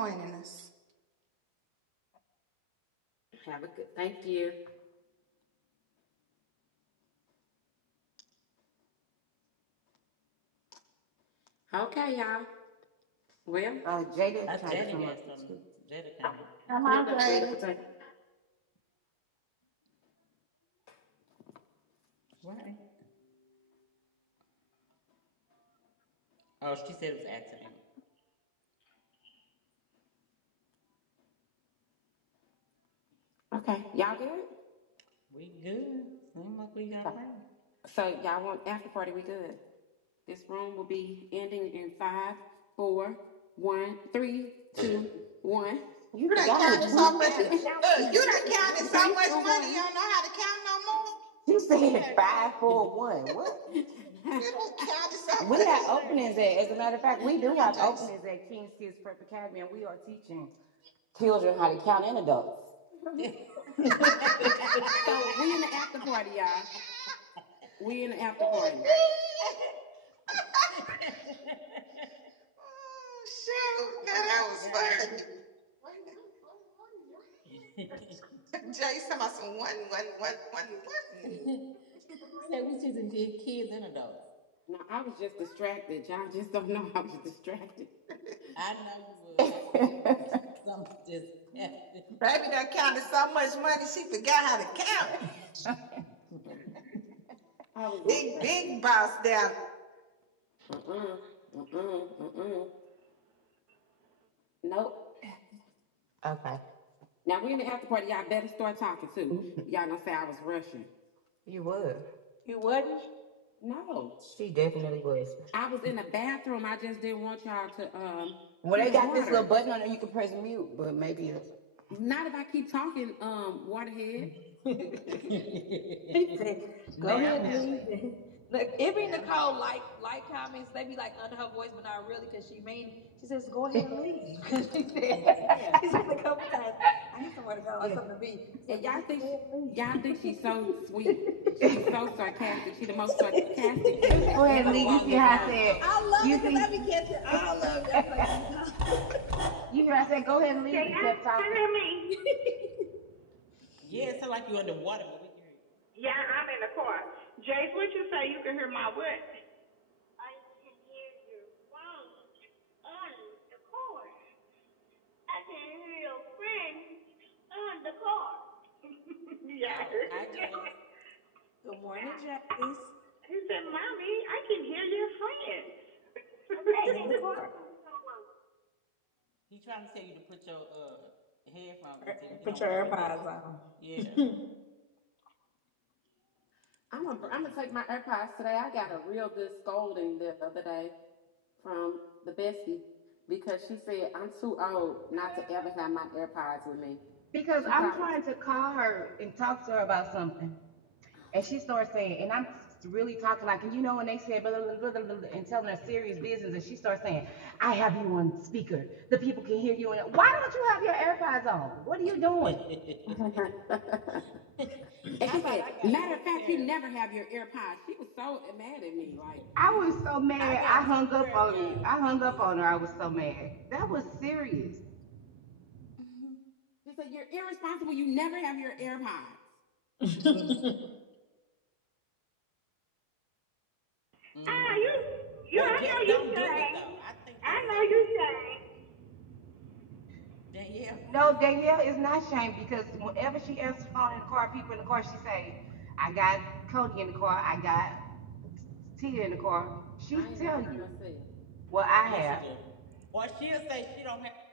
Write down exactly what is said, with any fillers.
joining us. Have a good, thank you. Okay, y'all. Well, uh, Jada, I Jada got something. Jada coming. Come on, Jada. Why? Oh, she said it was accident. Okay, y'all good? We good. Seems like we got okay. So y'all want after party? We good. This room will be ending in five, four, one, three, two, one. You done counted so much. You done counted so much money. You don't know how to count no more. She said five, four, one. What? You done counted so much. We got openings at. As a matter of fact, we do have openings at King's Kids Prep Academy, and we are teaching children how to count and adults. So we in the after party, y'all. We in the after party. Oh shoot! Now that was fun. Jay, talking about some one, one, one, one, one. Say we teaching kids and adults. No, I was just distracted. Y'all just don't know I was distracted. I know you would. Something just happened. Baby done counted so much money she forgot how to count. Big, big boss down. Mm-mm, mm-mm, mm-mm. Nope. Okay. Now we're in the after party. Y'all better start talking too. Y'all gonna say I was rushing. You was. You wasn't? No. She definitely was. I was in the bathroom. I just didn't want y'all to um Well, they got water. This little button on there you can press mute, but maybe it's not if I keep talking, um, Waterhead. Go ahead. Look, every Nicole like like comments, they be like under her voice, but not really, because she mean. She says, "Go ahead and leave." Because she said, she said a couple times, "I need somewhere to go or something to be." So and y'all think y'all think she's so sweet. She's so sarcastic. She's the most sarcastic. Go ahead and leave. You see how I said? I love you it because I be catching all of it. You hear I said, "Go ahead and leave." You kept talking. Yeah, it sounds like you underwater. Yeah, I'm in the car. Jace, what you say? You can hear my what? I can hear your phone on the car. I can hear your friend on the car. Yeah. I can. Good morning, Jace. He said, "Mommy, I can hear your friends." In the car. He's trying to tell you to put your uh headphones on. Put your AirPods on. Yeah. I'm gonna, I'm gonna take my AirPods today. I got a real good scolding the other day from the bestie because she said I'm too old not to ever have my AirPods with me. Because she I'm trying to call her and talk to her about something, and she starts saying, and I'm really talking like, and you know when they said blah, blah, blah, blah, blah, and telling her serious business, and she starts saying, "I have you on speaker. The people can hear you." And why don't you have your AirPods on? What are you doing? And she said, matter of fact, you never have your AirPods. She was so mad at me. Like I was so mad. I, I hung up on her. I hung up on her. I was so mad. That was serious. She said, "You're irresponsible. You never have your AirPods." Mm. Ah, you, you, well, I know you saying. I, I know you saying. Danielle. No, Danielle is not shamed because whenever she answers the phone in the car, people in the car, she say, "I got Cody in the car. I got Tia in the car." She tell you. Well, I have. Or she'll say she don't have.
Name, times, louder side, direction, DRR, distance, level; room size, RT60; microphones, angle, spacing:
voice 1, 0.0-0.7 16.7-17.5 46.3-47.3 47.8-51.1 54.4-55.9 57.5-57.9 63.9-66.2 66.5-67.2 68.4-69.5 70.3-71.1 72.6-75.2 75.8-76.1 76.4-76.6 76.9-77.2 77.5-77.6 78.6-81.5 82.1-82.5 88.3-88.4 92.2-95.1 95.5-95.7 98.0-99.5 150.7-152.0 156.0-157.0 157.4-159.2 160.2-160.4 160.9-161.5 161.7-162.1 162.8-163.3 163.7-164.1 165.3-166.8 167.5-168.4 168.8-168.9 169.3-170.7 171.0-171.1 171.9-172.2 173.3-175.6 176.5-178.2 234.2-235.0 235.4-236.8 237.4-238.6, right 5 dB, 60° right, 6 dB, 2.9 m, -30 dB
voice 2, 3.3-4.6 11.7-12.5 13.5-13.9 14.8-14.9 16.2-16.4 16.9-18.1 20.9-21.0 29.2-29.4 33.5-34.5 37.0-37.2 37.8-39.6 40.3-42.4 42.8-43.2 43.6-44.5 44.8-45.1 45.4-45.9 46.8-47.1 47.4-48.2 48.8-49.8 52.7-52.8 53.7-54.5 54.8-54.9 57.2-57.3 62.9-63.3 65.1-66.7 67.8-68.8 84.7-87.9 88.4-88.6 95.6-95.7 96.4-96.6 97.7-98.5 100.7-101.2 101.5-102.7 104.6-105.0 107.3-110.9 113.6-114.1 115.5-118.4 118.7-119.5 121.9-124.3 135.5-135.8 138.7-139.4 139.8-141.2 141.7-143.3 143.6-145.6 186.9-190.9 191.6-192.0 192.2-192.8 193.3-197.0 197.8-198.1 201.1-201.4 208.1-208.2 213.1-214.3 215.2-219.4 219.7-219.8 226.9-229.3 250.1-251.3, left 10 dB, 90° left, 7 dB, 1.5 m, -34 dB
voice 3, 13.9-15.1 46.1-47.1 51.5-53.6 55.4-60.5 61.1-62.5 89.4-90.4 95.0-95.3 95.6-96.0 106.2-106.6 109.3-109.4 111.5-112.0 114.4-115.3 118.6-121.4 127.1-127.5 133.7-134.4 135.3-135.5 136.4-136.5 136.8-137.5 137.8-138.0 141.6-141.8 142.4-143.0 144.1-145.7 146.2-146.6 147.3-148.3 149.7-151.4 153.9-154.1 195.3-195.4 197.3-200.6 201.3-202.5 202.8-208.8 209.1-212.5 219.6-224.8 240.1-240.2 241.1-248.6 248.9-250.9 251.7-252.4, right 6 dB, 75° right, 10 dB, 1.5 m, -29 dB
voice 4, 14.5-15.6 15.8-16.4 22.4-22.7 26.6-27.8 35.3-37.4 44.8-45.0 47.2-49.0 51.7-52.5 53.7-53.9 55.6-57.8 63.2-63.8 64.2-64.3 64.6-65.6 67.3-67.4 69.4-69.8 70.0-70.4 70.7-72.3 73.3-73.4 74.0-74.2 74.6-75.0 77.4-78.4 81.2-81.6 82.3-84.2 88.5-90.3 90.6-91.2 91.5-92.0 95.7-95.9 96.3-97.0 97.8-98.0 100.6-101.0 118.2-118.4 125.1-126.4 127.0-127.8 129.0-129.4 135.1-135.2 142.5-142.6 144.6-146.3 149.7-150.9 153.8-155.6 169.6-170.7 179.5-181.1 181.5-183.1 183.8-184.2 187.2-187.5 212.0-212.1 212.4-213.4 214.6-216.6 219.0-219.5 220.4-222.6 226.0-226.4 230.1-230.5 234.3-234.9 235.6-237.8 240.5-241.0 252.0-252.6 253.1-254.3, equal, 15° left, 5 dB, 0.6 m, -39 dB
voice 5, 63.8-64.1 64.4-64.5 65.1-65.2 112.5-113.0 124.2-124.3 124.7-125.2 126.1-126.6 127.0-128.1 128.5-132.9 133.2-135.2 135.8-136.7 137.4-138.9 139.2-139.8 140.2-140.3 141.0-141.2 143.3-143.7 144.0-144.4 145.8-148.7 152.3-152.9 153.8-153.9 171.6-172.7 176.9-177.5 182.1-183.6 184.0-184.4 215.0-215.2 230.0-230.4 230.6-230.7, left 5 dB, 55° left, 5 dB, 1.9 m, -32 dB
sound 1, 144.0-149.5, left 2 dB, 15° right, 3.4 m, -34 dB
25.0 x 22.5 x 6.7 m, 1.2 s
omnidirectional pair, 4.2 m